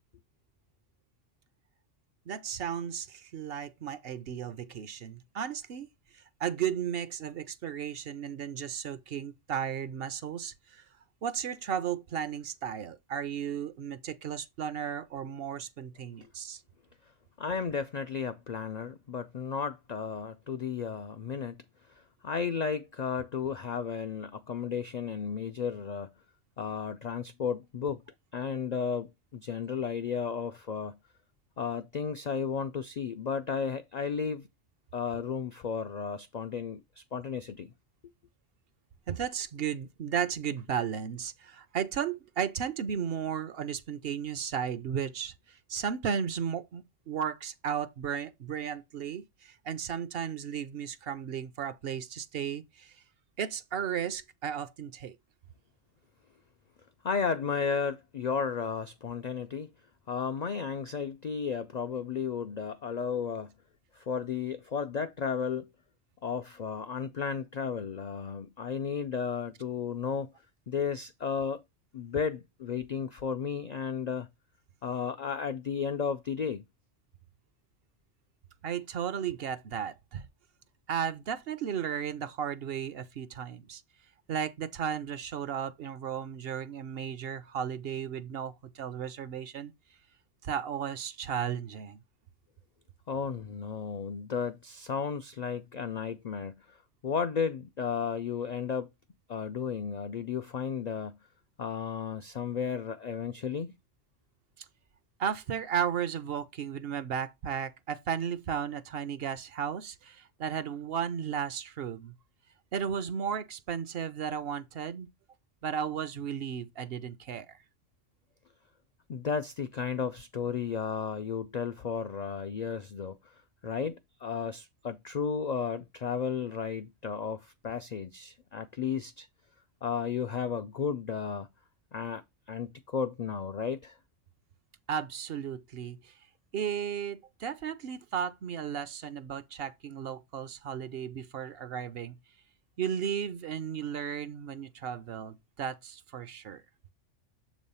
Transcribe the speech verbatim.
That sounds like my ideal vacation. Honestly, a good mix of exploration and then just soaking tired muscles. What's your travel planning style? Are you a meticulous planner or more spontaneous? I am definitely a planner, but not uh, to the uh, minute. I like uh, to have an accommodation and major uh, uh, transport booked and uh, general idea of uh, uh, things I want to see, but I I leave uh, room for uh, spontan- spontaneity. That's good. That's a good balance. I tend I tend to be more on the spontaneous side, which sometimes mo- works out bri- brilliantly, and sometimes leave me scrambling for a place to stay. It's a risk I often take. I admire your uh, spontaneity. Uh, my anxiety uh, probably would uh, allow uh, for the for that travel of uh, unplanned travel. Uh, I need uh, to know there's a bed waiting for me and uh, uh, at the end of the day. I totally get that. I've definitely learned the hard way a few times. Like the times I showed up in Rome during a major holiday with no hotel reservation. That was challenging. Oh no, that sounds like a nightmare. What did uh, you end up uh, doing? Uh, did you find uh, uh, somewhere eventually? After hours of walking with my backpack, I finally found a tiny guest house that had one last room. It was more expensive than I wanted, but I was relieved I didn't care. That's the kind of story uh, you tell for uh, years, though, right? Uh, s- a true uh, travel rite of passage. At least uh, you have a good uh, a- antidote now, right? Absolutely. It definitely taught me a lesson about checking locals' holiday before arriving. You live and you learn when you travel, that's for sure.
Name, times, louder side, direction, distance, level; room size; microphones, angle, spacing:
voice 1, 2.3-5.9 6.1-10.8 11.2-16.6 39.1-53.0 53.4-55.2 78.6-80.2 80.9-83.8 84.3-89.7 90.4-92.0 105.2-112.1 112.7-115.1 115.6-117.6 134.9-136.1 136.5-142.2 142.8-146.6, right 8 dB, 60° right, 0.7 m, -34 dB
voice 2, 17.4-21.6 21.9-26.1 26.6-28.0 28.3-31.0 31.6-34.5 34.9-37.7 57.0-59.7 60.1-63.5 63.9-65.7 66.2-70.3 70.7-71.6 71.9-74.3 74.8-76.6 93.1-96.8 97.0-98.9 99.3-101.2 101.6-103.8 119.1-123.3 123.6-129.3 129.8-131.5 131.9-132.2 132.5-134.0, left 6 dB, 65° left, 0.4 m, -33 dB
7.1 x 3.1 x 5.4 m
omnidirectional pair, 1.2 m